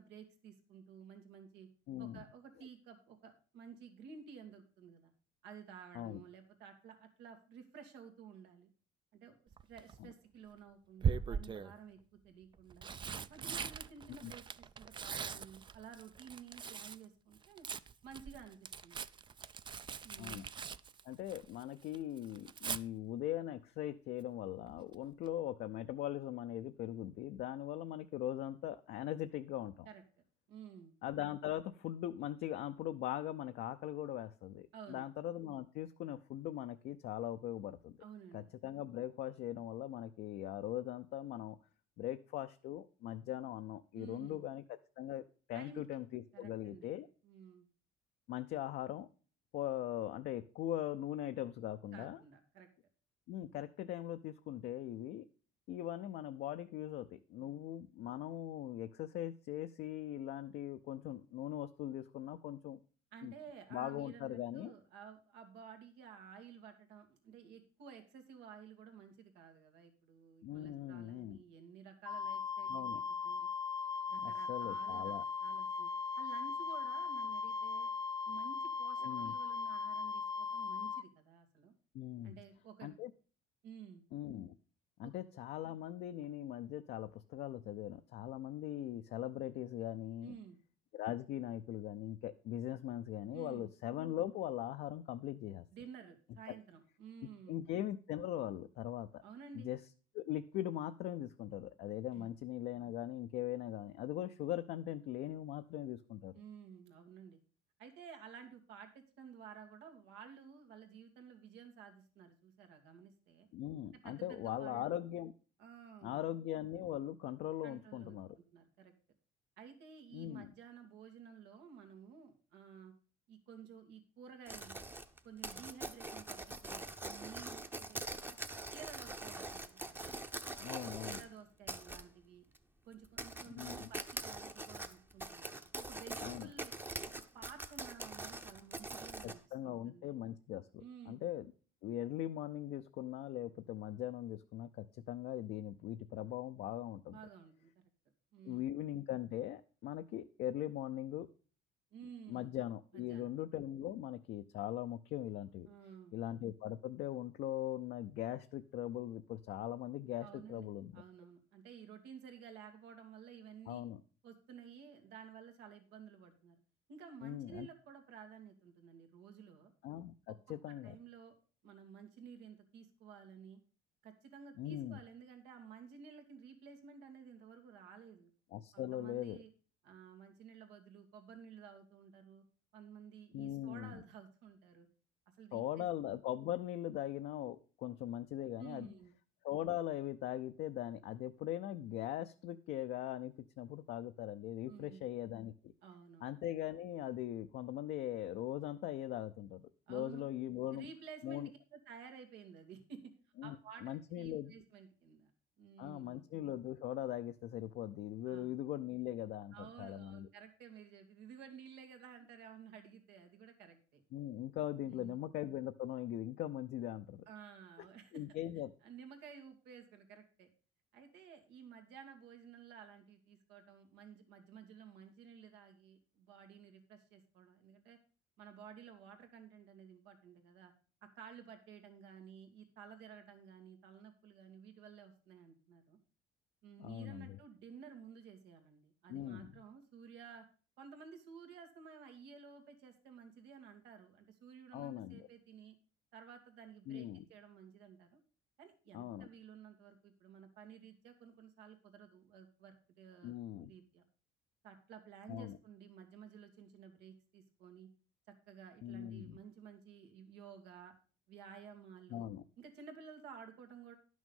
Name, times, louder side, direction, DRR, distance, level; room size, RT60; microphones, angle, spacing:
voice 1, 0.0-1.7 2.0-5.1 5.4-8.7 9.1-12.9 13.3-17.7 18.0-19.0 20.0-20.5 29.9-30.0 30.5-31.0 34.7-35.1 38.0-38.5 43.9-44.5 45.5-45.8 46.3-46.9 47.2-47.7 51.9-52.7 57.4-57.6 63.1-73.5 74.1-75.1 75.4-75.9 76.2-77.9 78.3-81.7 82.2-83.0 83.6-84.0 85.0-85.1 90.2-90.6 93.3-93.7 95.7-97.6 99.2-99.7 102.1-102.3 106.3-107.4 107.8-113.5 114.0-115.0 115.6-116.2 117.6-118.9 119.6-122.9 123.3-124.8 125.2-128.1 128.7-130.2 131.0-132.4 132.8-136.7 137.3-140.1 140.8-141.2 147.1-147.7 148.3-148.6 151.9-152.6 152.9-153.3 155.7-156.2 160.2-160.7 160.9-163.8 164.2-166.6 166.9-169.7 170.5-171.4 171.6-173.6 174.0-178.3 178.7-179.5 179.8-182.4 182.7-184.9 185.4-185.9 188.6-189.1 194.7-195.0 195.8-196.2 199.9-200.2 200.7-203.1 203.4-205.3 205.6-206.2 208.3-208.6 209.5-214.0 214.8-215.3 217.3-218.2 218.8-220.5 220.9-228.0 228.4-230.7 231.0-236.0 236.6-240.4 240.8-245.7 246.1-248.2 248.6-253.4 253.6-254.0 254.6-257.9 258.3-260.9 261.3-262.3 262.6-264.0, right 7 dB, 90° right, 5 dB, 2.0 m, -54 dB
voice 2, 1.9-2.2 5.9-6.2 10.0-10.1 14.2-14.3 20.2-20.5 21.0-29.9 31.0-37.9 38.3-41.6 42.0-47.1 48.3-49.1 49.5-52.2 53.3-55.3 55.7-62.8 63.2-63.3 63.7-64.7 70.4-71.4 72.7-73.0 74.2-75.2 79.0-79.3 81.9-82.4 82.8-83.1 84.1-84.5 85.0-90.3 90.9-95.6 97.5-99.2 99.5-99.8 100.1-106.3 113.5-115.3 116.0-118.3 120.1-120.5 130.6-131.2 133.5-133.9 136.2-136.5 139.2-141.5 141.8-147.2 148.5-151.3 152.3-155.7 156.1-161.0 163.7-164.0 167.2-167.7 169.8-171.0 174.6-175.0 178.5-179.4 183.3-184.0 185.5-188.9 189.4-195.7 196.2-200.9 201.2-201.5 203.4-203.6 203.8-204.5 205.8-210.3 214.1-217.3 218.1-218.7 236.8-237.4 239.1-239.5 244.7-245.3 246.9-247.2 248.9-249.3 253.2-253.7 255.3-255.6 258.8-259.4 262.1-262.4, left 13 dB, 75° left, 7 dB, 0.6 m, -41 dB
Tearing, 9.5-10.0 11.0-11.8 12.5-17.0 17.3-21.6 21.9-22.8 24.7-25.0 25.3-25.4, right 7 dB, 30° right, 0.4 m, -41 dB
Wind instrument woodwind instrument, 72.1-81.0, left 5 dB, 25° left, 0.6 m, -38 dB
sound 1, 124.5-131.3 131.7-132.0 132.5-132.6 133.0-139.4, right 2 dB, 10° right, 0.8 m, -44 dB
11.0 x 6.3 x 5.3 m, 0.37 s
cardioid pair, 110°, 17 cm